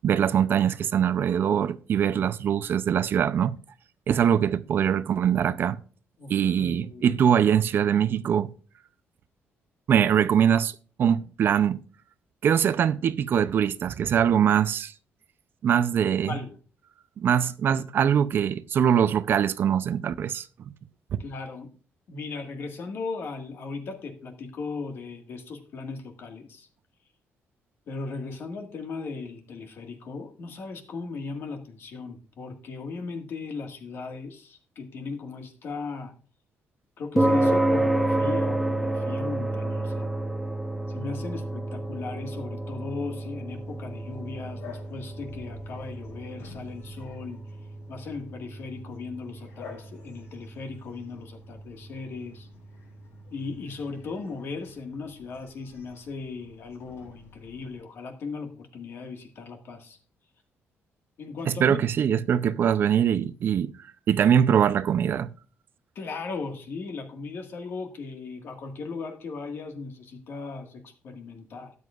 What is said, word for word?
ver las montañas que están alrededor y ver las luces de la ciudad, ¿no? Es algo que te podría recomendar acá. Y, y tú allá en Ciudad de México, ¿me recomiendas un plan que no sea tan típico de turistas, que sea algo más, más de, Vale, más, más algo que solo los locales conocen, tal vez? claro. Mira, regresando al, ahorita te platico de, de estos planes locales, pero regresando al tema del teleférico, no sabes cómo me llama la atención, porque obviamente las ciudades que tienen como esta, creo que se dice orografía o geografía montañosa, se me hacen espectaculares, sobre todo si en época de lluvias, después de que acaba de llover, sale el sol, vas en el periférico viendo los atardeceres, en el teleférico viendo los atardeceres, y, y sobre todo moverse en una ciudad así se me hace algo increíble. Ojalá tenga la oportunidad de visitar La Paz. En cuanto a Espero que sí, espero que puedas venir y, y, y también probar la comida. Claro, sí, la comida es algo que a cualquier lugar que vayas necesitas experimentar.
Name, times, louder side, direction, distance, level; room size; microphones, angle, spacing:
voice 1, 0.0-3.5 4.1-5.8 6.3-8.5 9.9-11.8 12.4-14.9 15.6-16.4 17.2-20.5 21.1-21.2 61.5-63.7 64.1-65.3, right 8 dB, 50° right, 0.5 m, -23 dB
voice 2, 6.2-7.0 16.0-16.6 21.2-21.7 22.1-26.7 27.9-36.1 37.0-40.1 40.9-47.4 47.9-52.5 53.3-60.0 61.2-61.8 66.0-71.7, left 4 dB, 55° left, 1.7 m, -37 dB
sound 1, 37.2-53.7, right 1 dB, 5° right, 0.9 m, -30 dB
Bark, 43.5-57.8, left 5 dB, 70° left, 5.1 m, -51 dB
13.0 x 9.5 x 2.4 m
cardioid pair, 150°, 5 cm